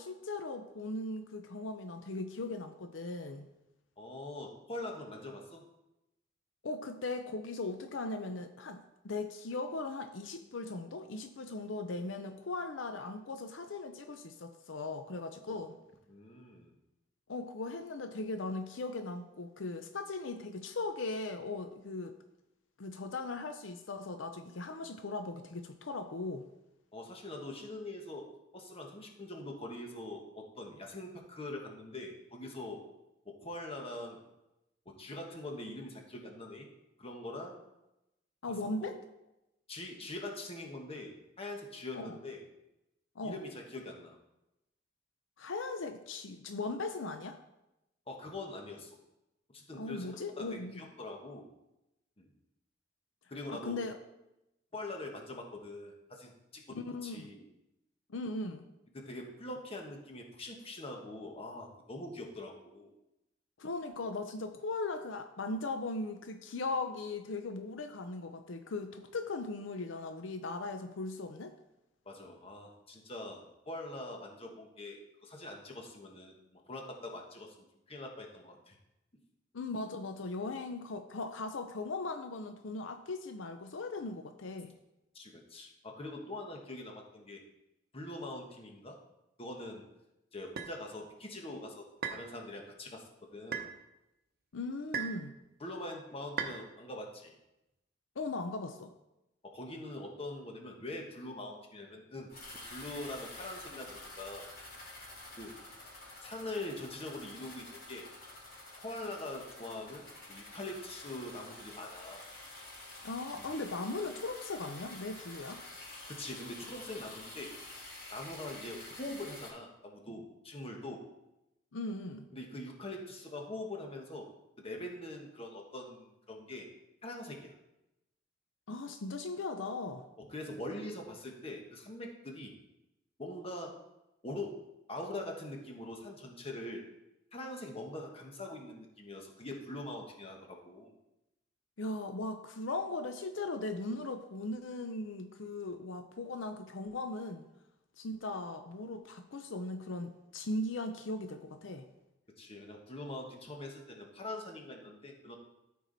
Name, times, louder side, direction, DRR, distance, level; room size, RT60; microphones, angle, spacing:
voice 1, 0.0-3.5 6.6-15.8 17.3-22.2 22.8-26.5 38.4-38.9 41.9-42.2 43.2-43.4 45.4-47.4 49.8-50.8 53.5-54.0 56.7-57.3 58.1-58.7 63.6-71.5 79.5-84.7 94.5-95.3 98.2-98.9 113.0-115.6 121.7-122.3 128.7-130.0 141.8-147.5 148.0-151.9, left 3 dB, 90° left, 8 dB, 0.6 m, -38 dB
voice 2, 4.0-5.6 15.5-15.6 16.1-16.7 26.9-28.3 28.5-32.8 33.2-34.2 34.8-36.7 37.0-37.6 38.6-38.9 39.7-42.4 43.2-44.2 48.1-49.0 49.5-51.4 52.2-52.3 53.3-53.8 54.7-57.4 58.9-62.9 72.0-77.5 77.9-78.8 85.1-87.4 87.9-89.0 89.4-89.9 90.3-91.8 92.1-93.7 95.6-97.3 99.4-102.3 102.7-104.5 105.4-105.5 106.2-108.0 108.8-112.2 113.4-113.5 116.1-117.5 118.1-121.0 122.3-124.3 124.6-126.7 127.0-127.5 130.2-132.5 133.2-133.8 134.2-134.5 134.9-136.8 137.3-140.9 152.4-155.4, left 1 dB, 30° left, 2 dB, 1.4 m, -43 dB
sound 1, 90.6-90.7 92.0-92.3 93.5-93.7 94.9-95.2 96.4-96.6, right 6 dB, 55° right, 0.8 m, -36 dB
sound 2, 102.3-119.5, left 2 dB, 50° left, 3.4 m, -49 dB
13.0 x 4.7 x 4.0 m, 0.91 s
head